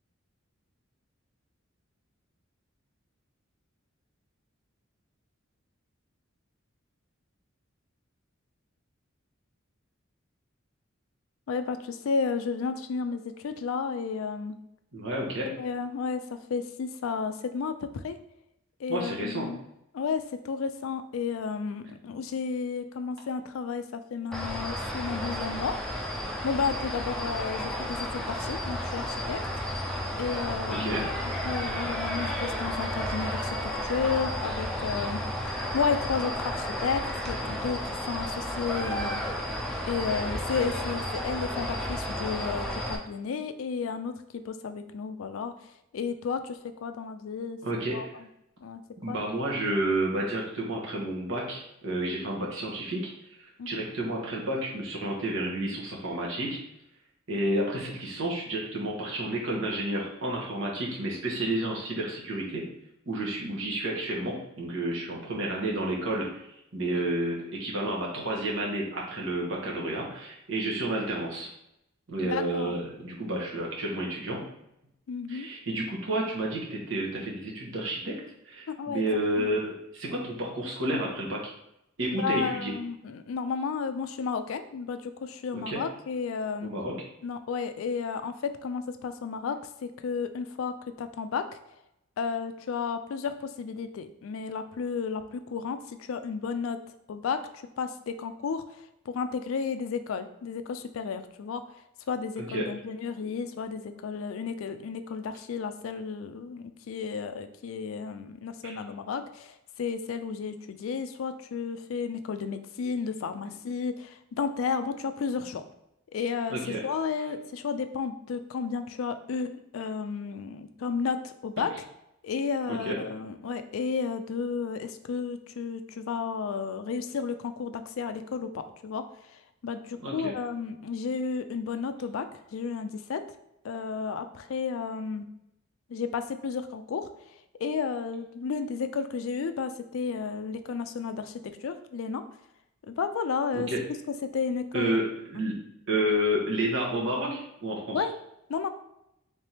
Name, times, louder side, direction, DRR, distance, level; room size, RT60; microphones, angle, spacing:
voice 1, 11.5-14.6 15.6-18.2 18.8-19.6 19.9-25.7 26.4-29.4 30.2-31.1 31.4-35.2 35.7-37.8 38.0-39.2 39.9-45.5 45.9-47.6 47.9-48.1 48.6-48.8 49.1-49.2 53.6-53.8 72.2-72.8 75.1-75.5 78.7-79.0 79.3-79.5 82.1-86.7 87.2-91.5 92.2-96.8 97.1-101.6 102.1-115.6 116.1-121.7 122.2-133.2 133.6-135.2 135.9-137.1 137.6-142.2 142.9-143.7 144.3-145.0 145.3-145.4 147.9-148.1 148.5-148.7, left 5 dB, 75° left, 9 dB, 0.4 m, -32 dB
voice 2, 14.9-15.5 18.9-19.5 30.7-31.1 47.6-48.0 49.0-53.1 53.4-56.6 57.3-62.6 63.1-71.5 72.1-74.4 75.3-78.2 78.4-81.5 82.0-82.7 85.5-85.8 86.6-86.9 102.5-102.7 108.6-108.7 116.5-116.8 122.7-123.0 130.0-130.3 143.5-143.8 144.7-145.0 145.3-145.6 145.9-148.0, right 1 dB, 65° right, -3 dB, 1.1 m, -30 dB
sound 1, 24.3-43.0, equal, 5° left, 0.4 m, -32 dB
3.5 x 3.4 x 2.8 m, 0.82 s
head